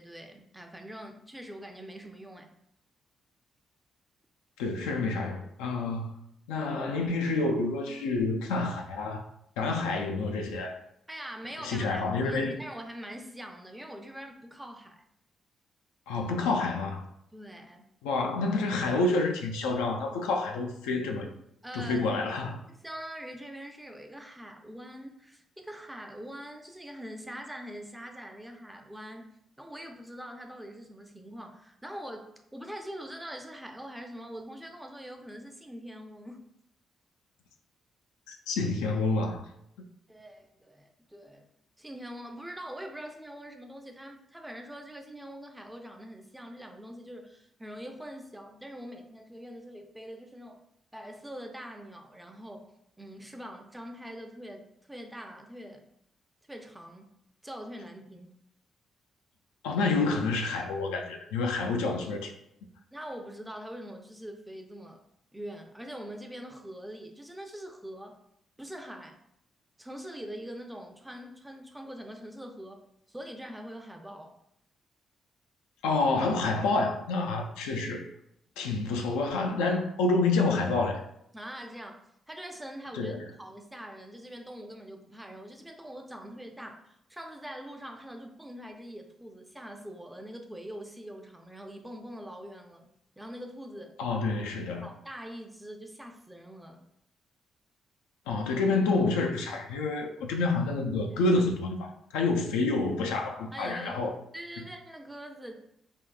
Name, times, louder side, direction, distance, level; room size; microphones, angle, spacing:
voice 1, 0.0-2.5 11.1-15.0 17.3-17.9 21.6-22.0 22.7-29.3 29.6-36.4 40.1-41.5 41.8-50.6 50.9-52.7 53.0-55.8 56.5-57.1 57.4-58.3 61.5-61.6 62.9-65.0 65.3-68.2 68.6-69.2 69.8-72.8 73.1-74.3 81.3-92.9 93.2-94.0 94.8-96.8 101.1-101.2 103.5-105.5, equal, 10° right, 0.5 m, -43 dB
voice 2, 4.6-6.1 6.5-9.2 9.6-10.8 11.6-12.6 16.1-17.0 18.0-21.3 21.7-22.6 38.3-39.4 59.6-62.3 75.8-78.1 78.6-81.0 82.9-83.3 94.0-94.9 98.3-104.2, left 3 dB, 85° left, 0.3 m, -28 dB
3.5 x 2.2 x 2.2 m
hypercardioid pair, 50°, 0 cm